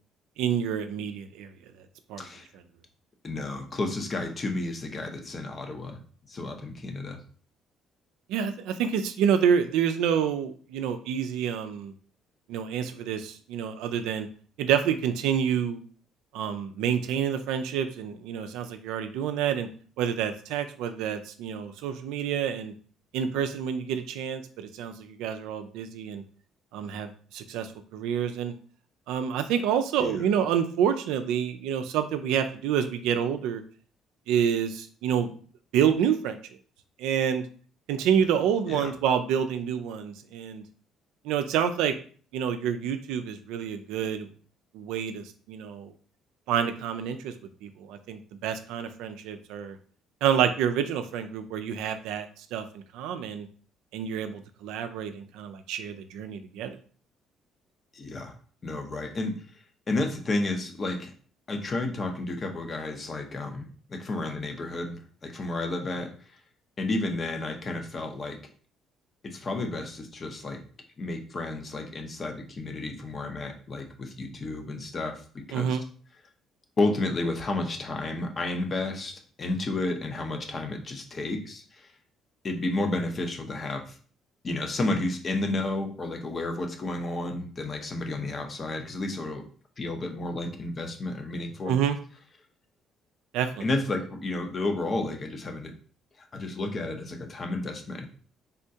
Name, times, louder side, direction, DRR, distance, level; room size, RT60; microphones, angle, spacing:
voice 1, 0.4-1.5 2.1-2.2 8.3-11.9 12.5-14.3 14.6-15.8 16.3-19.7 20.0-22.7 23.1-26.2 26.7-28.5 29.1-33.6 34.3-35.3 35.7-36.4 37.0-37.4 37.9-40.6 41.2-41.9 42.3-44.3 44.7-45.9 46.5-47.3 47.6-49.8 50.2-52.6 52.9-53.5 53.9-56.8 75.5-75.8 91.6-92.0 93.3-93.6, right 8 dB, 80° right, 8 dB, 0.3 m, -28 dB
voice 2, 3.2-6.0 6.3-7.2 30.0-30.2 38.7-38.9 57.9-58.4 58.6-59.3 59.9-61.1 61.5-66.1 66.8-68.4 69.2-70.6 71.0-75.8 76.8-81.9 82.4-84.0 84.4-89.4 89.8-91.8 93.6-95.7 96.3-98.1, left 2 dB, 40° left, 5 dB, 0.7 m, -31 dB
3.6 x 2.3 x 2.7 m, 0.43 s
supercardioid pair, 70°, 0 cm